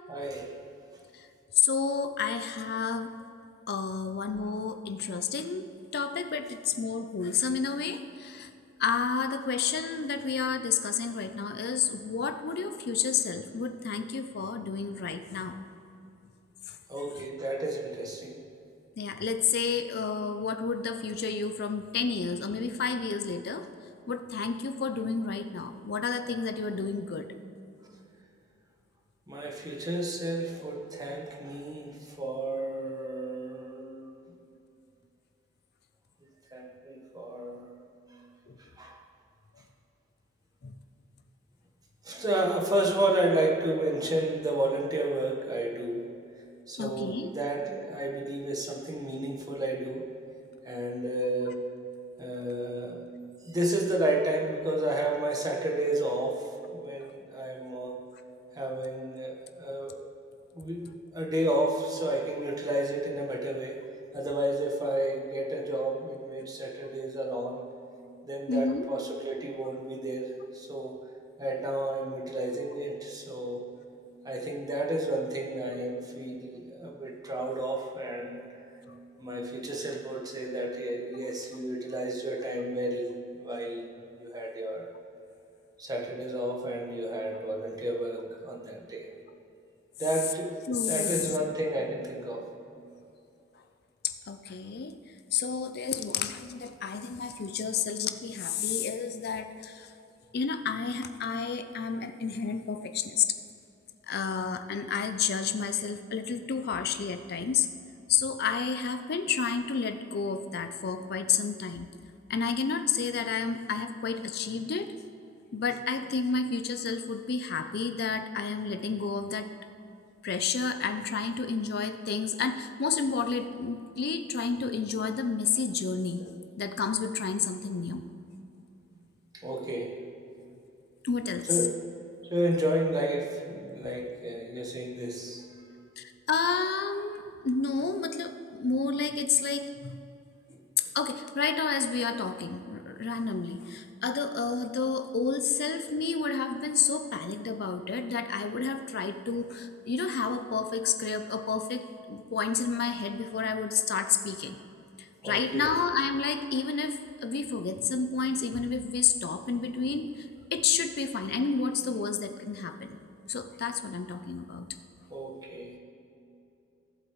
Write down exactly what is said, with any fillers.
So I have uh, one more interesting topic, but it's more wholesome in a way. Uh, the question that we are discussing right now is what would your future self would thank you for doing right now? Okay, that is interesting. Yeah, let's say uh, what would the future you from ten years or maybe five years later would thank you for doing right now? What are the things that you are doing good? My future self would thank me for thank me for so, first of all, I'd like to mention the volunteer work I do. So Okay. that I believe is something meaningful I do, and uh, uh, this is the right time because I have my Saturdays off when I'm uh, having uh, we- a day off, so I can utilize it in a better way. Otherwise, if I get a job in which Saturdays are on, then that Mm-hmm. possibility won't be there. So right now I'm utilizing it. So I think that is one thing I feel a bit proud of, and my future self would say that eh, yes, you utilized your time well while you had your Saturdays off and you had volunteer work on that day. That that is So, one thing I can think of. okay. So there's one thing that I think my future self would be happy is that you know I I am an inherent perfectionist. Uh, and I judge myself a little too harshly at times. So I have been trying to let go of that for quite some time. And I cannot say that I am I have quite achieved it, but I think my future self would be happy that I am letting go of that pressure and trying to enjoy things, and most importantly trying to enjoy the messy journey that comes with trying something new. Okay. What So else? so you're enjoying life like uh, you're saying this. Um, no, matlab, more like it's like okay. Right now, as we are talking r- randomly, other uh, the old self me would have been so panicked about it that I would have tried to, you know, have a perfect script, a perfect points in my head before I would start speaking. Right now, Okay. I'm like, even if we forget some points, even if we stop in between, it should be fine. I mean, what's the worst that can happen? So that's what I'm talking about. Okay.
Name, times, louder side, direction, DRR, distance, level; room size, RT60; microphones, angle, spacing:
voice 1, 0.1-0.5 16.9-18.4 29.3-34.4 36.5-37.7 38.8-39.0 42.0-46.1 46.7-50.0 50.6-51.6 52.2-53.0 53.4-58.0 58.5-60.1 60.5-63.8 64.1-67.6 68.2-71.0 71.4-73.7 74.2-78.5 79.2-83.1 83.4-83.8 84.2-84.9 85.8-89.1 90.0-92.5 129.3-130.0 131.4-131.7 132.2-135.4 155.2-155.7 165.1-165.8, right 1 dB, 20° right, 1 dB, 1.2 m, -31 dB
voice 2, 1.6-3.1 3.7-8.5 8.8-15.6 16.7-16.8 17.1-17.2 19.0-23.7 24.1-27.3 38.5-38.6 40.6-40.7 46.8-47.3 68.5-68.9 90.7-91.4 94.0-95.0 95.3-99.9 100.3-103.3 104.1-107.7 108.1-111.9 112.3-114.9 115.5-119.5 120.2-126.3 126.6-128.0 131.0-131.5 136.0-140.0 140.9-154.6 155.0-163.0 163.3-164.6, left 6 dB, 55° left, 8 dB, 0.5 m, -30 dB
17.0 x 7.8 x 3.1 m, 2.7 s
head